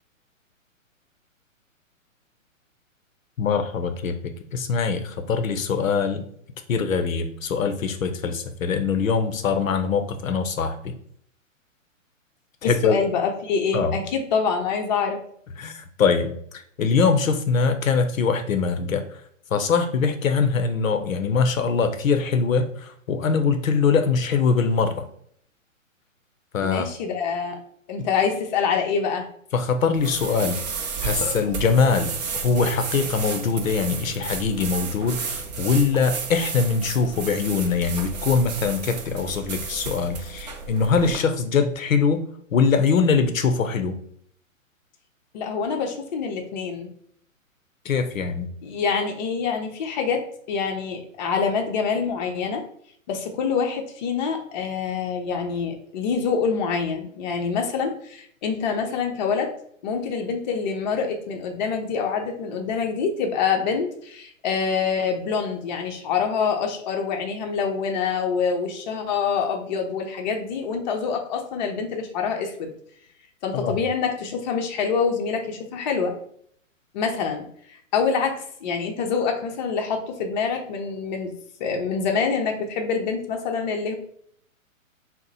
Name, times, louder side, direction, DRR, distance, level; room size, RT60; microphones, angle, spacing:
voice 1, 3.4-4.1 4.5-6.2 6.7-10.9 12.6-13.0 13.7-14.0 15.6-15.7 16.0-16.3 16.8-19.0 19.5-22.7 23.1-25.0 26.5-26.9 29.5-30.6 31.0-32.1 32.4-42.2 42.5-44.0 47.9-48.5 73.5-73.7, left 5 dB, 80° left, 8 dB, 0.6 m, -22 dB
voice 2, 12.6-15.2 26.6-27.6 27.9-29.3 45.3-46.9 48.6-52.6 53.1-59.5 59.8-72.7 73.4-76.1 76.9-77.5 77.9-81.3 81.6-84.0, left 5 dB, 35° left, 3 dB, 0.5 m, -26 dB
sound 1, 29.9-41.2, right 5 dB, 35° right, 0.5 m, -32 dB
2.8 x 2.0 x 3.9 m, 0.64 s
figure-of-eight pair, 125°, 40 cm